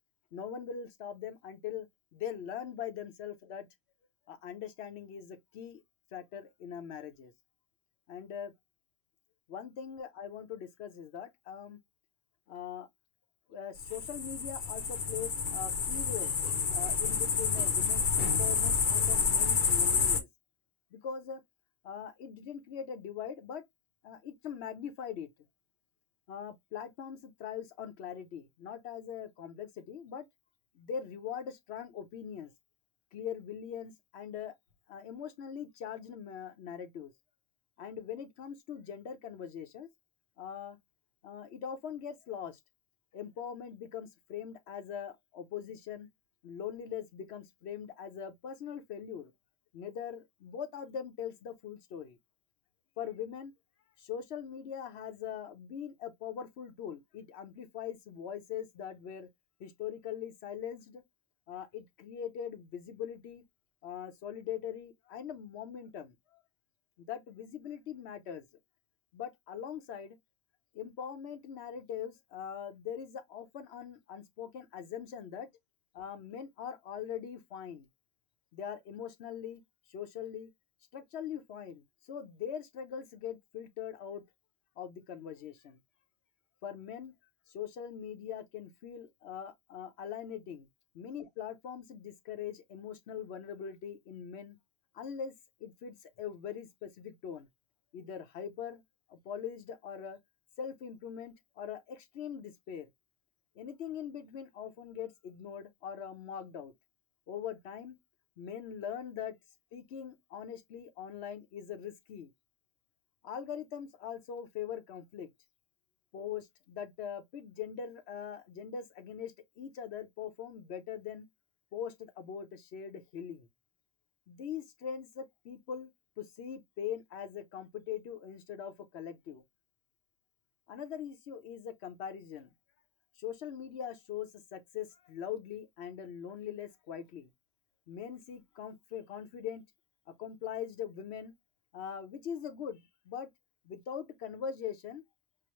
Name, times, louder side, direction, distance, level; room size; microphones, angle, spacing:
voice 1, 0.3-3.7 4.3-5.8 6.1-7.3 8.1-8.5 9.5-11.8 12.5-12.9 13.5-16.3 16.7-20.3 20.9-21.4 21.8-23.6 24.0-25.3 26.3-30.3 30.7-32.5 33.1-34.5 34.9-37.1 37.8-39.9 40.4-40.8 41.2-42.6 43.1-46.1 46.4-49.3 49.7-52.2 53.0-53.5 54.0-59.3 59.6-61.0 61.5-63.4 63.8-66.4 67.0-68.5 69.1-70.2 70.7-75.5 75.9-77.9 78.5-79.6 79.9-80.5 80.9-84.2 84.8-85.8 86.6-87.1 87.5-90.7 91.0-94.6 94.9-97.5 97.9-98.8 99.1-100.2 100.6-102.9 103.6-106.7 107.3-108.0 108.4-109.4 109.7-112.3 113.2-115.3 116.1-121.3 121.7-123.5 124.3-125.9 126.2-129.4 130.7-132.5 133.2-137.3 137.9-139.6 140.2-141.3 141.7-143.3 143.6-145.0, left 8 dB, 85° left, 1.0 m, -41 dB
sound 1, 13.8-20.2, left 6 dB, 55° left, 0.7 m, -29 dB
4.8 x 2.0 x 2.9 m
omnidirectional pair, 1.1 m